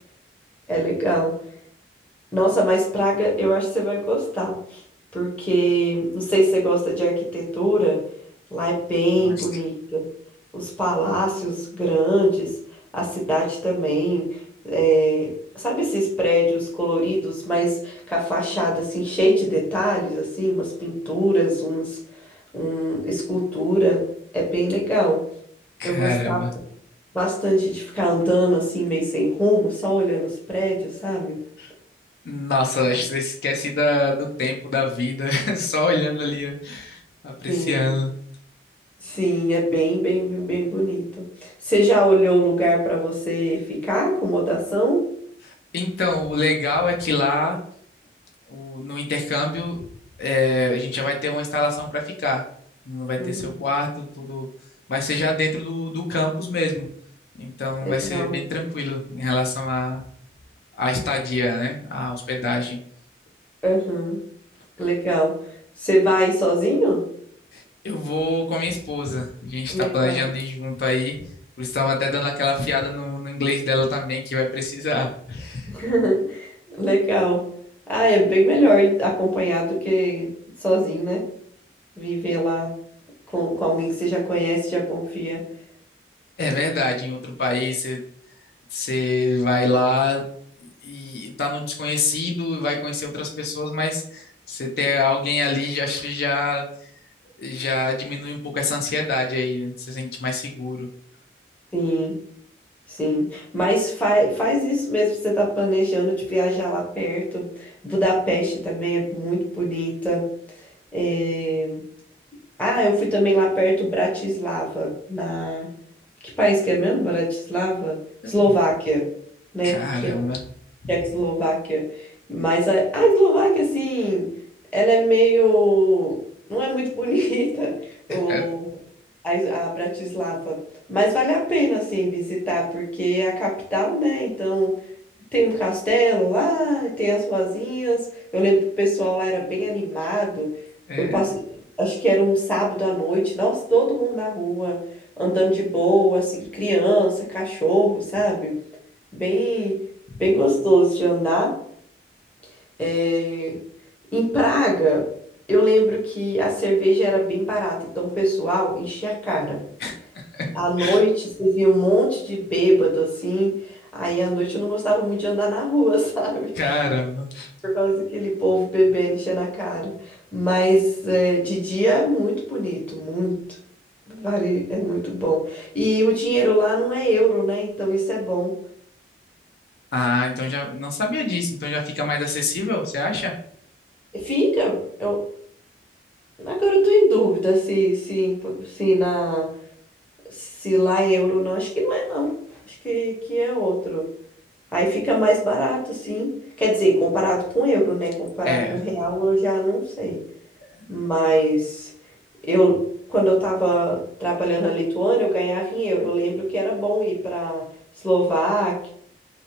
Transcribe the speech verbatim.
É legal. Nossa, mas Praga eu acho que você vai gostar, porque não sei se você gosta de arquitetura, lá é bem Gosto. bonita. Os palácios grandes, a cidade também. É, sabe esses prédios coloridos, mas com a fachada assim, cheia de detalhes, assim, umas pinturas, uns, um, escultura. É bem legal. Eu Caramba. gostava bastante de ficar andando assim, meio sem rumo, só olhando os prédios, sabe? Nossa, acho que você esquece da, do tempo, da vida, só olhando ali, Sim. apreciando. Sim, é bem, bem, bem bonito. Você já olhou um lugar para você ficar, acomodação? Então, o legal é que lá, o- no intercâmbio, é, a gente já vai ter uma instalação para ficar. Não vai ter seu Uhum. quarto, tudo. Vai ser já dentro do, do campus mesmo. Então, vai ser bem Legal. tranquilo em relação à à estadia, né? À hospedagem. Uhum. Legal. Você vai sozinho? Eu vou com a minha esposa. A gente está planejando Legal. ir junto aí. Por isso estava até dando aquela fiada no, no inglês dela também, que vai precisar. Legal. Ah, é bem melhor ir acompanhado que sozinho, né? Viver lá com, com alguém que você já conhece, já confia. É verdade, em outro país você, você vai lá e tá no desconhecido, vai conhecer outras pessoas, mas você ter alguém ali já acho que já já diminui um pouco essa ansiedade aí, né? Você se sente mais seguro. Sim, sim. Mas faz, faz isso mesmo, você está planejando de viajar lá perto. Budapeste também é muito bonita. É, Ah, eu fui também lá perto, Bratislava, na... Que país que é mesmo? Bratislava? Eslováquia, né? Que é Caramba. Tchecoslováquia. Mas a, a Eslováquia, assim, ela é meio... Não é muito bonita, o, a, a Bratislava. Mas vale a pena, assim, visitar, porque é a capital, né? Então, tem um castelo lá, tem as ruazinhas. Eu lembro que o pessoal lá era bem animado. Eu É, passei, acho que era um sábado à noite, nossa, todo mundo na rua, andando de boa, assim, criança, cachorro, sabe? Bem, bem gostoso de andar. É, em Praga, eu lembro que a cerveja era bem barata, então o pessoal enchia a cara. À noite você via um monte de bêbado assim, aí à noite eu não gostava muito de andar na rua, sabe? caramba. Por causa daquele povo bebendo, enchendo a cara. Mas é, de dia é muito bonito, muito. Vale, é muito bom. E o dinheiro lá não é euro, né? Então isso é bom. Ah, então já não sabia disso, então já fica mais acessível, você acha? Fica, eu, agora eu tô em dúvida se, se, se, na, se lá é euro ou não. Acho que não é não. Acho que, que é outro. Aí fica mais barato, sim. Quer dizer, comparado com euro, né? Comparado com É, real, eu já não sei. Mas eu, quando eu estava trabalhando na Lituânia, eu ganhava em euro. Eu lembro que era bom ir para Eslováquia.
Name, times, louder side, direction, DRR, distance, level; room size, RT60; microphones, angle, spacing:
voice 1, 0.7-1.4 2.3-4.8 5.1-8.0 8.5-10.0 10.5-12.5 12.9-22.0 22.5-24.0 24.3-25.2 25.8-26.4 27.1-31.4 32.9-33.0 37.5-37.9 39.0-45.1 53.2-53.6 57.8-58.3 63.6-64.2 64.8-65.4 65.8-67.0 69.7-70.3 75.7-77.4 77.9-80.3 80.6-81.2 82.0-82.7 83.3-85.4 101.7-102.2 102.9-110.3 110.9-111.8 112.6-115.7 116.4-118.0 118.3-119.1 119.5-120.2 120.9-124.3 124.7-126.2 126.5-127.8 128.1-128.7 129.2-130.6 130.9-134.8 135.3-138.1 138.3-140.5 141.0-141.4 141.8-144.8 145.2-148.6 149.1-149.8 150.2-151.5 152.8-153.6 154.1-155.1 155.5-159.6 160.5-166.8 167.6-173.4 174.1-178.5 184.1-185.2 186.4-189.5 190.3-192.3 192.8-194.1 194.7-196.3 196.6-200.2 200.9-201.9 202.4-202.8 203.1-207.6 208.0-208.9, right 1 dB, 10° left, -4 dB, 0.6 m, -22 dB
voice 2, 25.8-26.5 31.6-31.7 32.2-38.1 45.7-47.6 48.5-49.8 50.2-52.4 52.9-54.5 54.9-56.9 57.4-60.0 60.8-62.8 67.5-71.1 71.6-75.7 86.4-88.0 88.7-90.2 90.8-96.6 97.4-100.9 118.2-118.3 119.6-120.4 128.1-128.4 140.9-141.2 159.8-160.5 160.8-161.0 166.6-167.5 179.9-183.3 198.4-198.8 200.8-200.9, left 2 dB, 65° left, 2 dB, 0.4 m, -25 dB
2.6 x 2.0 x 2.7 m, 0.63 s
head